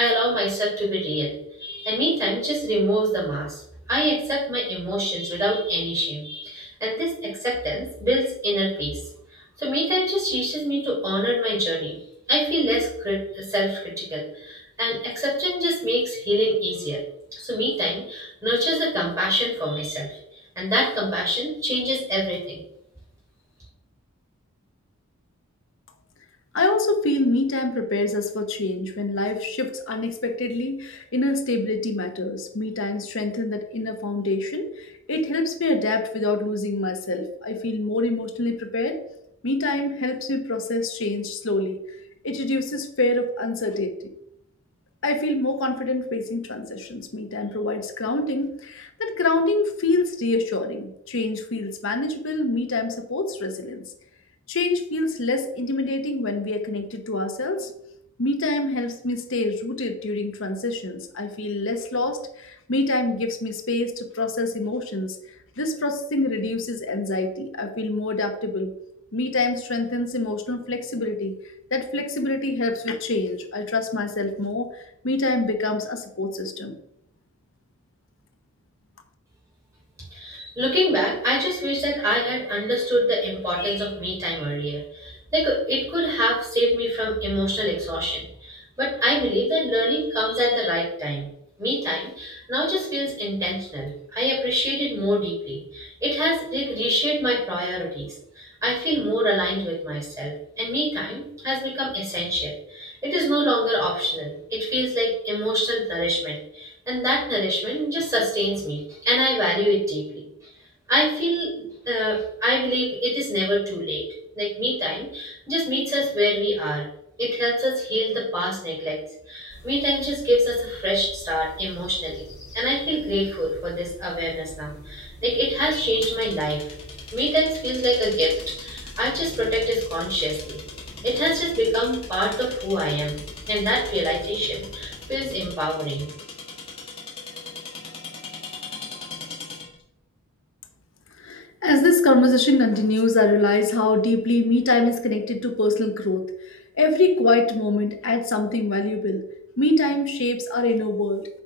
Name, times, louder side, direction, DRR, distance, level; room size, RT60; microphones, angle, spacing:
voice 1, 0.0-3.6 3.9-9.0 9.6-12.0 12.3-17.0 17.3-22.6 80.1-91.3 91.6-110.2 110.9-114.0 114.3-116.9 117.2-119.0 119.3-122.2 122.5-126.7 127.1-130.6 131.0-133.2 133.5-136.1, equal, 15° right, -4 dB, 3.4 m, -25 dB
voice 2, 26.5-39.0 39.4-41.8 42.2-43.9 45.0-53.8 54.5-57.7 58.2-65.2 65.6-68.7 69.1-71.4 71.7-76.8 141.2-149.2 149.6-151.3, left 2 dB, 60° left, 6 dB, 1.0 m, -24 dB
sound 1, 119.5-135.5, equal, 40° left, 3.0 m, -44 dB
sound 2, 126.0-139.8, left 4 dB, 25° left, 1.7 m, -40 dB
7.5 x 4.8 x 4.9 m, 0.76 s
head